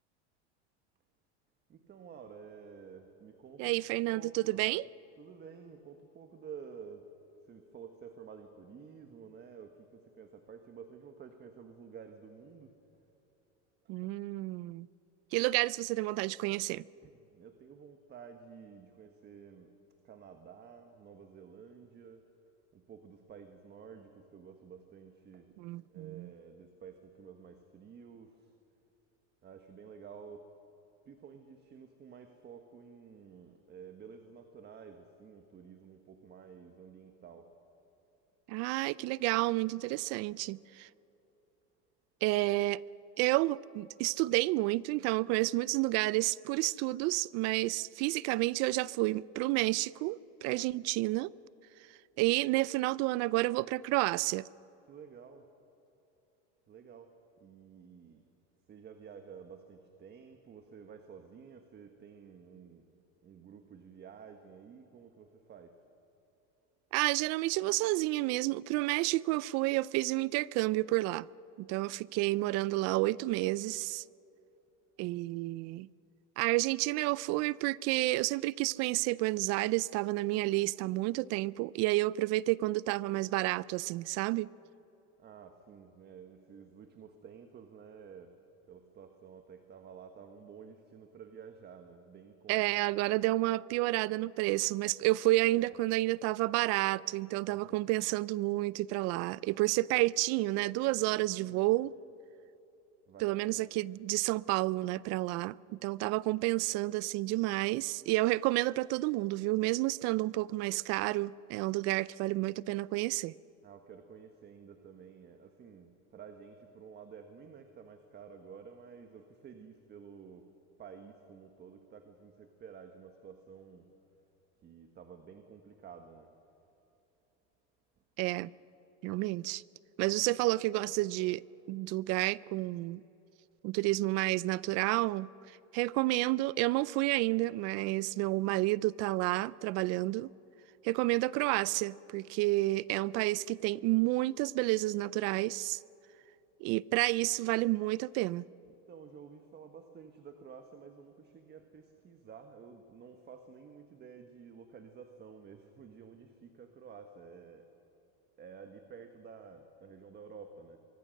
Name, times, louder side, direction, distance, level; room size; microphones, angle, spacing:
voice 1, 1.7-4.6 5.2-7.1 7.4-13.0 13.8-14.1 17.0-19.7 20.0-22.2 22.7-28.5 29.4-30.4 31.0-37.5 54.9-55.5 56.7-57.1 57.4-58.2 58.7-62.9 63.2-65.8 85.2-88.4 88.7-92.6 95.4-95.8 97.5-97.8 101.2-101.7 103.1-103.8 113.6-120.5 120.8-123.9 124.6-126.3 148.6-157.7 158.4-160.8, right 6 dB, 30° right, 1.4 m, -51 dB
voice 2, 3.6-4.8 13.9-14.9 15.3-16.8 25.6-26.3 38.5-40.9 42.2-42.8 43.2-51.3 52.2-54.5 66.9-71.3 71.6-74.0 75.0-75.9 76.4-84.5 92.5-101.9 103.2-113.3 128.2-128.5 129.0-129.6 130.0-131.4 131.7-133.0 133.6-135.3 135.7-140.3 140.8-145.8 146.6-148.4, right 19 dB, 50° right, 0.5 m, -30 dB
24.5 x 24.0 x 6.5 m
supercardioid pair, 135°, 35 cm